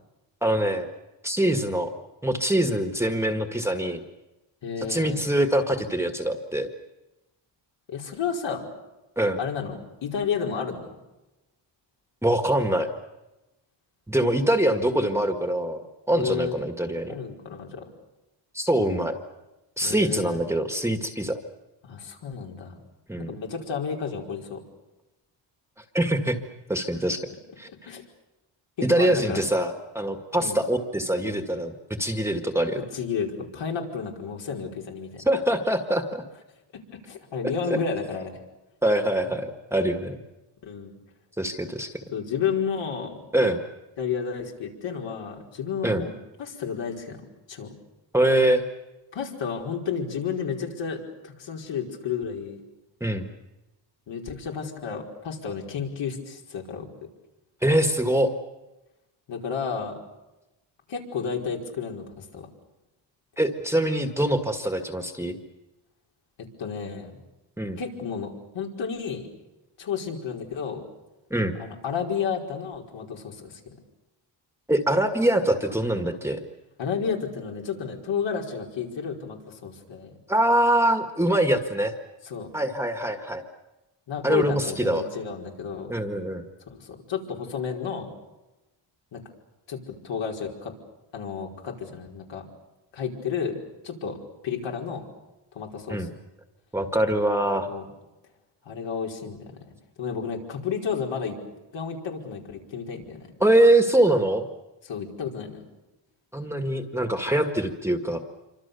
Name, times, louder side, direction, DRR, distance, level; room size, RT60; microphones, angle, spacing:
voice 1, 0.4-0.9 1.2-1.9 2.2-4.0 4.9-6.7 9.2-9.4 12.2-12.9 14.1-15.8 16.1-17.2 18.5-19.2 19.8-21.4 23.1-23.3 25.9-26.4 26.7-27.2 27.6-27.7 28.9-32.8 35.3-36.2 37.7-37.8 38.8-40.2 41.4-41.9 43.3-43.6 45.8-46.0 48.1-48.6 53.0-53.3 57.6-58.3 63.4-65.4 67.6-67.8 71.3-71.6 74.7-76.4 80.3-81.9 82.5-83.4 84.2-85.0 85.9-86.5 95.9-96.1 96.7-97.7 103.4-104.5 106.3-108.2, right 1 dB, 5° right, 6 dB, 1.8 m, -23 dB
voice 2, 4.6-5.2 7.9-8.7 9.4-10.9 16.1-16.6 17.1-17.9 19.8-20.4 21.8-22.8 23.2-24.6 27.9-28.0 28.8-29.4 30.3-30.7 32.9-35.3 36.9-38.3 40.6-41.0 42.1-43.2 44.0-46.1 46.4-47.2 47.5-47.7 49.1-52.6 54.1-56.9 59.3-60.0 60.9-62.5 66.6-67.1 67.8-69.3 69.8-70.8 71.6-73.6 76.8-80.1 82.2-82.5 84.1-86.0 86.7-88.1 89.1-89.2 89.7-90.7 91.1-92.5 92.9-93.6 93.8-94.2 94.4-95.0 95.6-96.1 97.7-97.9 98.7-99.4 100.0-101.4 101.7-103.3 104.8-105.7, left 6 dB, 70° left, 0 dB, 5.0 m, -31 dB
27.0 x 25.0 x 7.0 m, 1.0 s
wide cardioid pair, 155°, 46 cm